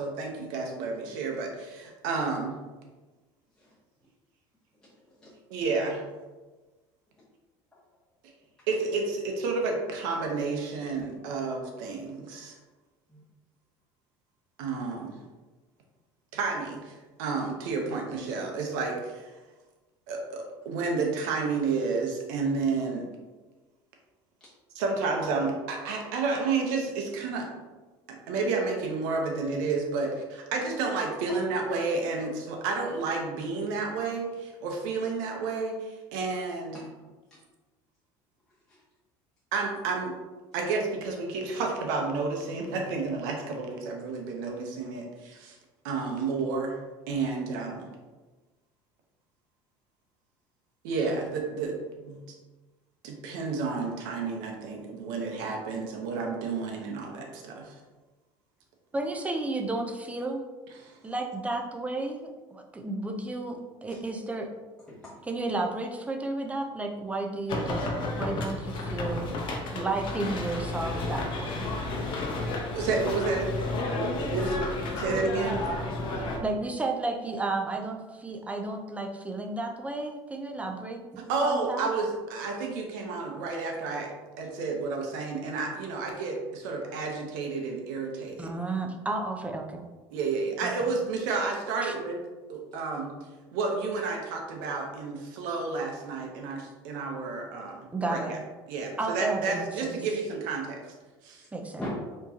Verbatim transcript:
So thank you guys for letting me share. But um, yeah, it's it's it's sort of a combination of things. Um, timing. Um, to your point, Michelle, it's like uh, when the timing is, and then sometimes I'm, I, I don't, I mean, it just, it's kind of, maybe I'm making more of it than it is, but I just don't like feeling that way, and it's, I don't like being that way or feeling that way, and I'm, I'm, I guess because we keep talking about noticing, I think in the last couple of weeks I've really been noticing it um, more, and um, yeah, the, the depends on timing, I think, when it happens and what I'm doing and all that stuff. When you say you don't feel like that way, what- would you, i- is there, can you elaborate further with that? Like, why do you, why don't you feel liking yourself that way? Was that, what was that? Say that again? Like you said, like, you- um, I don't feel, I don't like feeling that way. Can you elaborate on Oh, I that? was, I think you came on right after I had said what I was saying, and I, you know, I get sort of agitated and irritated. Ah, oh, okay, okay, Yeah, yeah, yeah. I, it okay. was, Michelle, I started with um, what you and I talked about in flow last night in our in our um, Got it. breakout. Yeah. So Okay, that okay, that's makes just to give you sense. some context. Makes sense.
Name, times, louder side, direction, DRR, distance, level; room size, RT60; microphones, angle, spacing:
voice 1, 0.0-2.5 5.5-6.0 8.7-12.5 14.6-15.2 16.3-19.3 20.1-23.1 24.8-27.5 28.1-36.8 39.5-40.1 40.5-45.6 45.8-46.8 47.1-47.9 50.8-51.8 52.0-52.2 53.0-57.7 60.8-61.0 72.7-73.5 73.9-74.7 74.9-75.6 81.2-84.1 84.4-88.5 90.1-92.2 92.5-93.1 93.5-97.8 98.1-98.4 98.7-100.8 101.2-101.4, right 4 dB, 85° right, 1 dB, 0.8 m, -31 dB
voice 2, 4.8-5.3 7.2-7.3 7.7-7.8 13.1-13.2 24.4-24.5 31.3-31.4 36.7-36.8 37.3-37.4 38.7-38.8 63.9-64.0 64.8-65.1 101.8-101.9, left 1 dB, 5° left, -8 dB, 0.9 m, -42 dB
voice 3, 58.9-60.4 61.0-64.5 65.3-67.9 68.2-69.3 69.7-71.7 76.2-81.9 88.4-89.8 90.6-90.9 91.8-91.9 97.9-98.3 99.0-100.0 101.5-101.8, right 2 dB, 15° right, 3 dB, 0.5 m, -32 dB
sound 1, 67.5-76.4, left 2 dB, 50° left, 0.8 m, -32 dB
4.4 x 3.0 x 2.8 m, 1.2 s
supercardioid pair, 115°, 10 cm